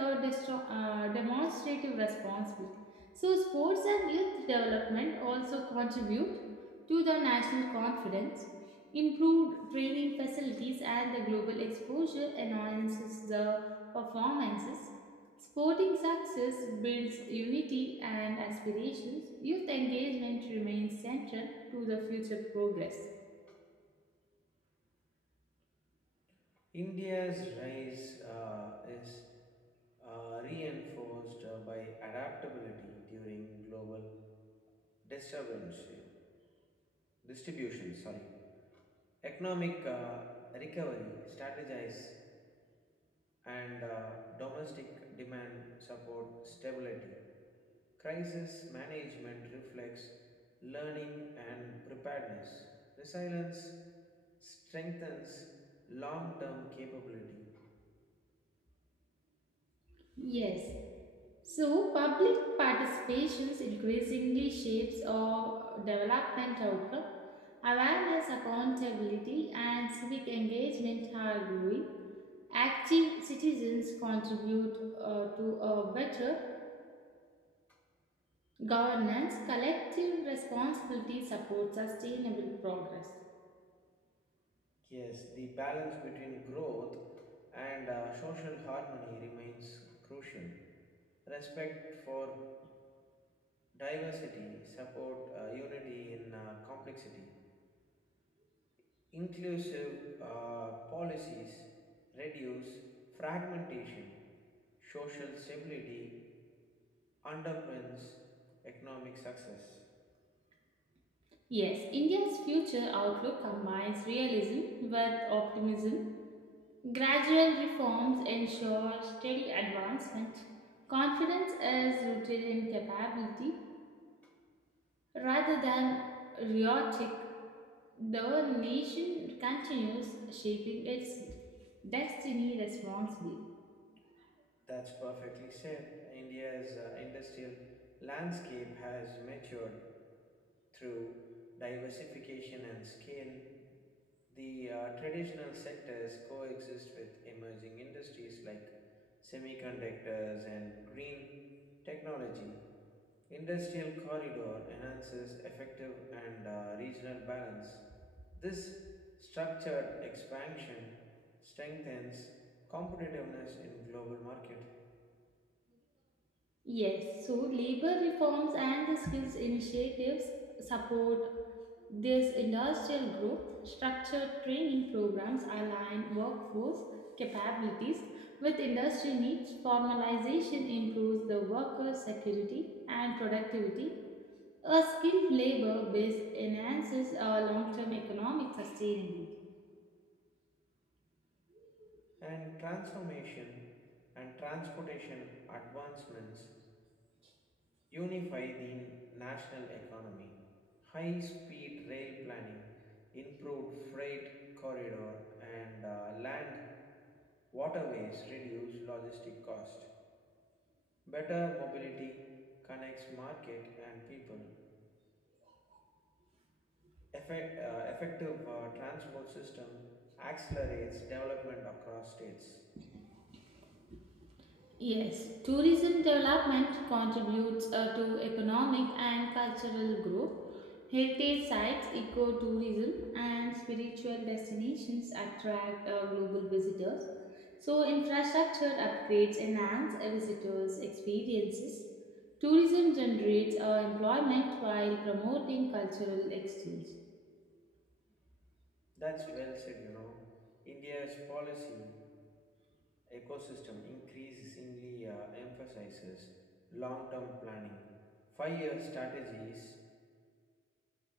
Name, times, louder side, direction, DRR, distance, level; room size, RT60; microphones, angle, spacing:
voice 1, 0.0-2.7 3.2-6.3 6.9-8.3 8.9-13.6 13.9-14.8 15.6-22.9 60.2-60.8 61.5-67.1 67.6-71.9 72.5-76.4 78.6-83.1 111.5-116.0 116.8-120.4 120.9-123.6 125.1-126.0 126.3-127.1 128.0-131.1 131.8-133.4 166.7-170.2 170.6-171.3 171.9-176.8 177.2-183.9 184.6-189.3 191.6-191.9 222.8-223.0 224.8-237.1 237.6-241.8 242.4-246.9, right 2 dB, 30° right, 2 dB, 0.4 m, -33 dB
voice 2, 26.7-29.2 30.0-34.1 35.0-36.1 37.2-38.3 39.2-42.1 43.4-47.2 48.0-50.1 50.6-52.7 53.0-53.7 54.4-55.5 55.9-57.7 84.8-87.0 87.5-90.6 91.3-92.4 93.7-97.3 99.1-101.6 102.1-102.8 103.1-104.2 104.8-106.1 107.2-108.2 108.6-109.8 124.2-124.3 134.7-137.6 138.0-139.9 140.7-141.1 141.6-143.4 144.3-148.6 149.2-151.3 151.8-152.6 153.3-157.8 158.4-158.7 159.2-160.9 161.4-162.3 162.7-164.7 192.2-193.6 194.1-196.5 197.9-200.3 200.8-202.7 203.1-204.3 204.6-206.6 207.5-209.9 211.1-212.2 212.6-214.5 217.1-219.8 220.2-222.6 249.0-250.2 250.7-251.9 253.1-256.3 256.7-257.8 258.3-259.8, equal, 10° left, -1 dB, 0.8 m, -44 dB
14.0 x 5.8 x 2.2 m, 2.1 s
head